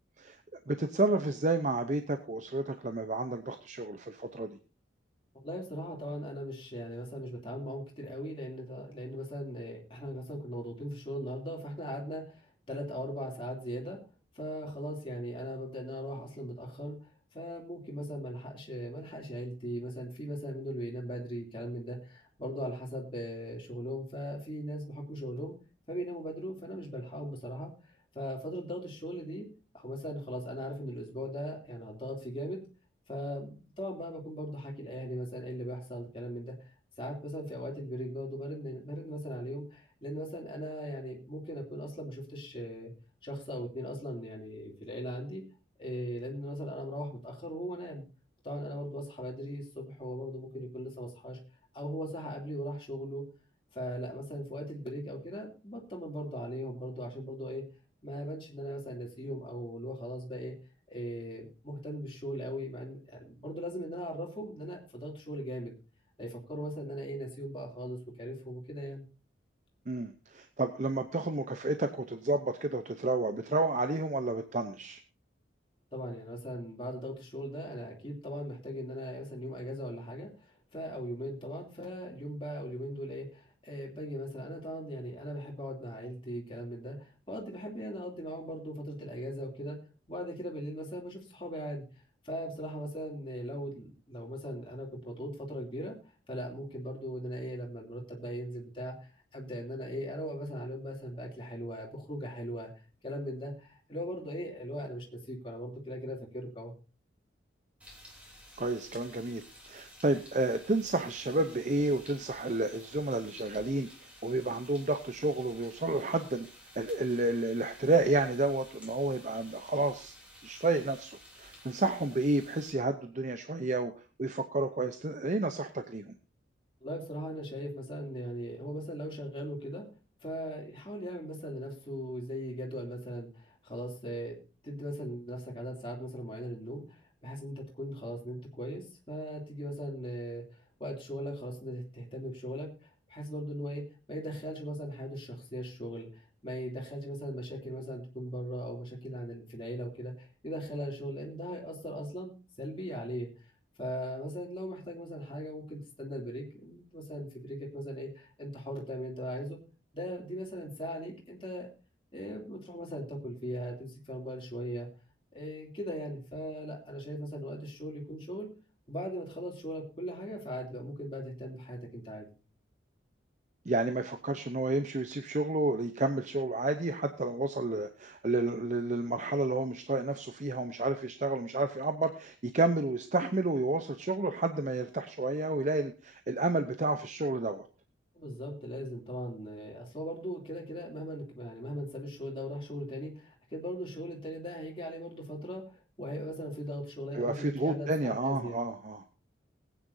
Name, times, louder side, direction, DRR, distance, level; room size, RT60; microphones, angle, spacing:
voice 1, 0.7-4.6 69.9-75.0 108.6-116.5 116.8-120.1 120.4-123.9 124.2-126.1 173.7-187.7 197.1-199.0, right 2 dB, 40° right, 8 dB, 0.7 m, -31 dB
voice 2, 5.4-14.0 14.3-25.5 25.9-29.5 29.7-32.6 33.1-36.5 37.0-42.9 43.2-45.4 45.8-48.0 48.4-51.4 51.7-53.2 53.7-57.6 58.0-60.5 60.9-65.7 66.2-69.0 75.9-89.8 90.1-91.8 92.2-96.0 96.3-102.7 103.0-106.7 126.8-129.9 130.2-134.4 134.6-140.4 140.8-153.3 153.8-159.6 159.9-161.7 162.1-164.9 165.3-168.5 168.9-172.3 188.1-198.6, equal, 25° left, -1 dB, 2.8 m, -39 dB
sound 1, 107.8-122.7, equal, 5° right, 3.1 m, -54 dB
20.0 x 9.3 x 2.7 m, 0.33 s
head